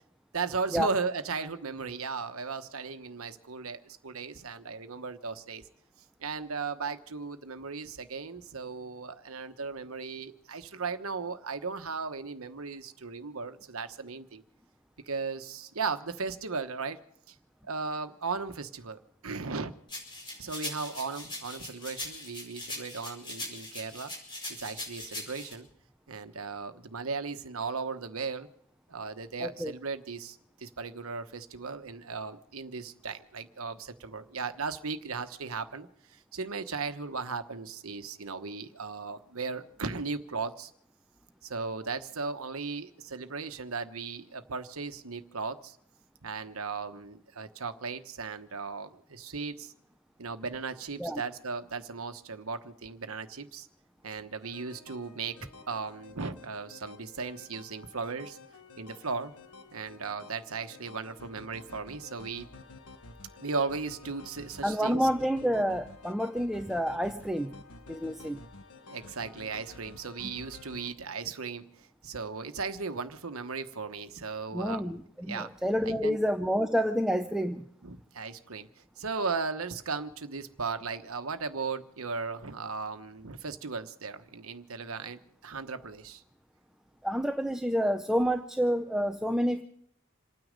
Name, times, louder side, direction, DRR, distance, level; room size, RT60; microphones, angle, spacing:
voice 1, 0.3-5.6 6.2-14.4 15.0-17.0 17.3-17.4 17.7-19.7 20.4-24.1 24.5-25.7 26.1-28.5 28.9-40.7 41.4-45.8 46.2-49.7 50.2-53.7 54.0-55.4 55.7-58.4 58.8-59.3 59.7-62.5 63.4-65.1 68.9-74.9 75.3-75.5 75.8-76.2 77.8-86.2, right 4 dB, 75° right, 9 dB, 1.2 m, -36 dB
sound 1, 19.9-25.5, left 2 dB, 20° left, 4.9 m, -40 dB
voice 2, 29.4-29.7 51.0-51.2 64.6-67.6 67.9-68.4 74.5-77.6 87.0-89.6, equal, 5° right, 6 dB, 0.6 m, -28 dB
sound 2, 54.4-70.9, left 3 dB, 80° left, 1.4 m, -51 dB
28.0 x 9.7 x 5.2 m, 0.66 s
head